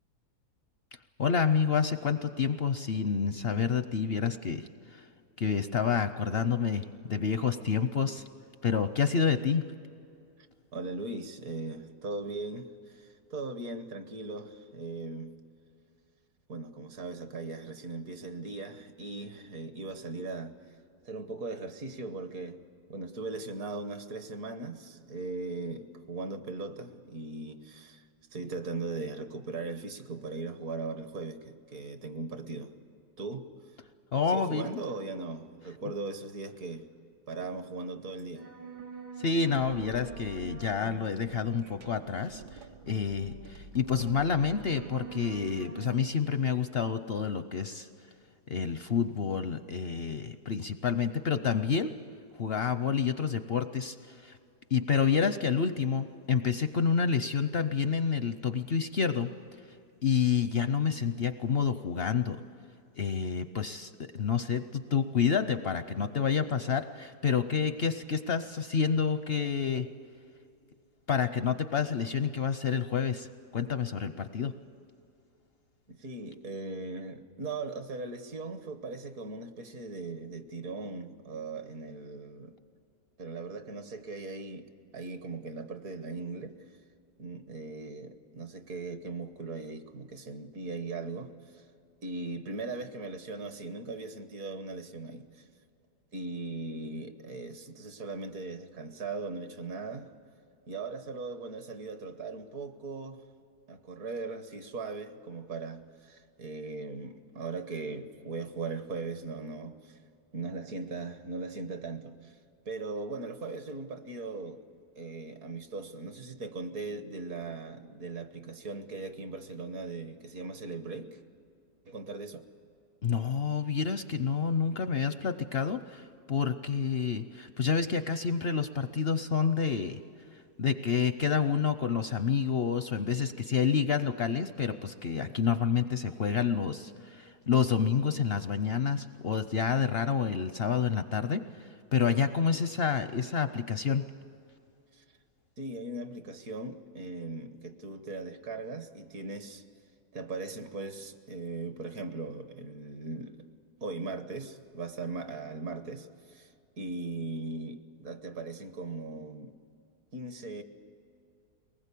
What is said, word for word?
Hola amigo, hace cuánto tiempo sin saber de ti, vieras que, que estaba acordándome de viejos tiempos, pero ¿qué ha sido de ti? Hola Luis, eh, ¿todo bien? Todo bien, tranquilo. Eh, bueno, como sabes, acá ya recién empieza el día y eh, iba a salir a hacer un poco de ejercicio porque, bueno, estuve lesionado unas tres semanas eh, jugando pelota y estoy tratando de recuperar el físico para ir a jugar ahora el jueves, que, que tengo un partido. ¿Tú? ¿Sigues Oh, vi- jugando o ya no? Recuerdo esos días que parábamos jugando todo el día. sí, no, vieras que ya lo he dejado un poco atrás. eh, y pues malamente, porque pues a mí siempre me ha gustado todo lo que es el fútbol, eh, principalmente, pero también jugaba vóley y otros deportes. Y pero vieras que al último empecé con una lesión también en el tobillo izquierdo y ya no me sentía cómodo jugando. Eh, pues no sé, tú, tú cuídate para que no te vaya a pasar, pero ¿qué, qué, es- qué estás haciendo que, para que no te pase lesión y qué vas a hacer el jueves? Cuéntame sobre el partido. Sí, eh, no, o sea, la lesión fue, parece como una especie de, de tirón ah, en el, pero la verdad que no sé qué hay ahí, ahí como que en la parte de la ingle, mm, eh, no sé qué, qué músculo hay ahí, como que sentí ahí algo, y primera vez que me lesiono así, nunca había sentido una lesión ahí, y eh, entonces solamente he descansado, no he hecho nada. Y ahora solo, bueno, he salido a trotar un poco, a correr así suave, como para, eh, ahora que voy a jugar el jueves, no, no, no la sienta, no la sienta tanto. Pero bueno, el jueves es un partido eh, amistoso. No sé si te conté de la, de la aplicación que hay aquí en Barcelona de, que se llama Celebrate. ¿Puedo contar de eso? No, vieras que no, nunca me habías platicado, porque pues ya ves que acá siempre los partidos son de, de que queda uno con los amigos, o en veces que sí hay ligas locales, pero pues que aquí normalmente se juegan los, los domingos en las mañanas, o ya de raro el sábado en la tarde, pero allá cómo es esa, esa aplicación. Sí, hay una aplicación em, que tú te la descargas y tienes, te aparecen pues, eh, por ejemplo, el- hoy martes, vas al, ma- al martes y te aparecen como quince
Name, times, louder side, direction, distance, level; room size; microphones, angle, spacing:
voice 1, 1.2-5.0 5.4-8.2 8.6-9.6 34.1-34.6 39.2-42.6 42.9-47.9 48.5-51.9 52.4-54.4 54.7-59.3 60.0-62.4 63.0-69.9 71.1-73.3 73.5-74.5 123.0-130.0 130.6-144.0, left 6 dB, 60° left, 0.6 m, -28 dB
voice 2, 10.7-15.3 16.5-20.6 21.0-22.6 22.9-28.0 28.3-32.7 33.2-33.5 34.3-36.9 37.3-38.5 75.9-82.5 83.2-84.7 84.9-86.5 87.2-91.7 92.0-95.4 96.1-100.1 100.7-103.2 103.7-110.0 110.3-112.4 112.6-114.6 115.0-121.2 121.8-122.4 144.9-145.0 145.6-149.6 150.1-153.4 153.8-159.5 160.1-160.6, right 3 dB, 65° right, 1.6 m, -39 dB
sound 1, 38.2-46.0, right 4 dB, 90° right, 2.0 m, -45 dB
23.0 x 20.0 x 8.4 m
omnidirectional pair, 1.7 m